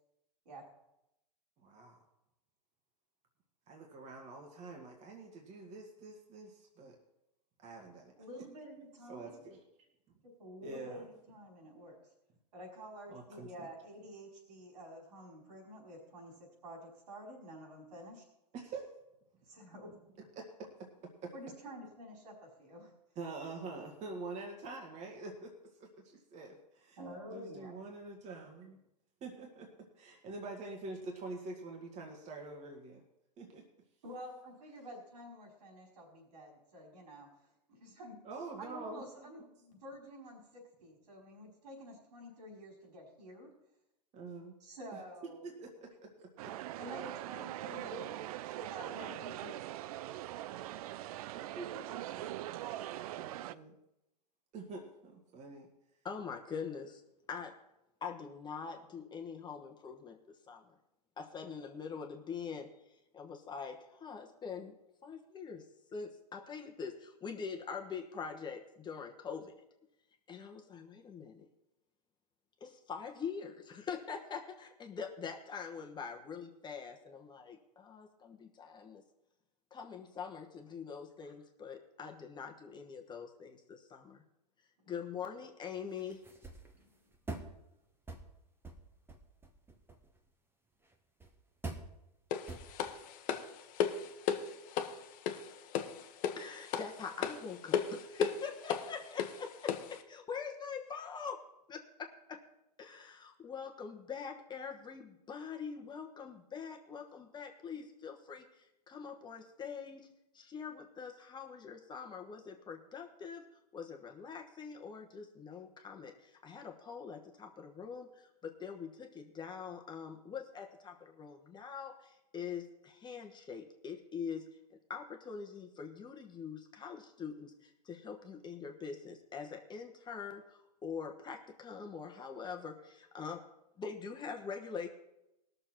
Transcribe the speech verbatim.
Yeah. Wow. I look around all the time like, I need to do this, this, this, but I haven't done it. A little bit at a time. So that's good. Just a little yeah. bit at a time and it works. But I call ours well, the uh, A D H D of home improvement. We have twenty-six projects started, none of them finished. So we're just trying to finish up a few. Uh-huh. One at a time, right? That's what you said. Oh, just yeah. do one at a time. And then by the time you finish the twenty-six, will it be time to start over again? Well, I figure by the time we're finished, I'll be dead. So, you know, I'm, oh, no. I'm almost, I'm verging on sixty. So, I mean, it's taken us twenty-three years to get here. Um. So, funny. Oh my goodness. I I did not do any home improvement this summer. I sat in the middle of the den and was like, huh, it's been five years since I painted this. We did our big project during COVID. And I was like, wait a minute. It's five years. And th- that time went by really fast. And I'm like, oh, it's going to be time this coming summer to do those things. But I did not do any of those things this summer. Good morning, Amy. That's how I woke up. Where's my phone? Welcome back, everybody. Welcome back. Welcome back. Please feel free. Come up on stage. Share with us, how was your summer? Was it productive? Was it relaxing? Or just no comment? I had a poll at the top of the room, but then we took it down. Um, what's at the top of the room now is Handshake. It is an opportunity for you to use college students to help you in your business as an intern or practicum or however. Um, they do have regulate.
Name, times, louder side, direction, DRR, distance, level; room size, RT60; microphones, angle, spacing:
voice 1, 1.6-2.1 3.7-7.0 7.6-8.4 9.1-9.6 10.6-11.0 13.1-13.7 18.5-18.9 20.4-20.5 21.2-21.3 23.2-25.5 25.8-27.0 27.3-28.8 29.2-29.7 30.0-33.0 33.4-33.6 38.2-39.3 44.1-44.6 44.9-45.0 45.4-46.5 51.6-52.2 52.8-53.7 54.5-55.7, right 3 dB, 35° right, 1 dB, 1.9 m, -46 dB
voice 2, 8.2-9.4 10.2-12.0 12.5-18.2 19.4-19.9 21.3-22.9 27.0-27.7 34.0-37.3 37.7-38.2 38.6-43.5 44.6-45.4 46.8-48.2 48.5-49.6 81.2-81.3 84.8-84.9 86.7-86.9, equal, 75° right, 0 dB, 4.7 m, -49 dB
sound 1, 46.4-53.5, right 14 dB, 60° right, 0.5 m, -42 dB
voice 3, 56.0-57.0 57.3-57.5 58.0-60.2 60.5-60.6 61.2-62.7 63.1-64.8 65.0-65.6 65.9-69.5 70.3-71.5 72.6-79.0 79.7-84.2 84.9-86.2 96.4-101.4 101.7-102.4 102.8-110.1 110.3-113.4 113.7-124.5 124.9-133.4 133.8-134.9, left 6 dB, 20° left, 3 dB, 1.2 m, -44 dB
sound 2, 85.8-87.6 88.1-88.3 88.6-90.2 90.9-91.0 91.2-91.3 91.6-91.9 92.5-92.9, right 3 dB, 10° right, 1.3 m, -45 dB
sound 3, 92.3-100.0, left 8 dB, 40° left, 1.1 m, -36 dB
18.5 x 6.7 x 4.5 m, 0.86 s
hypercardioid pair, 110°, 21 cm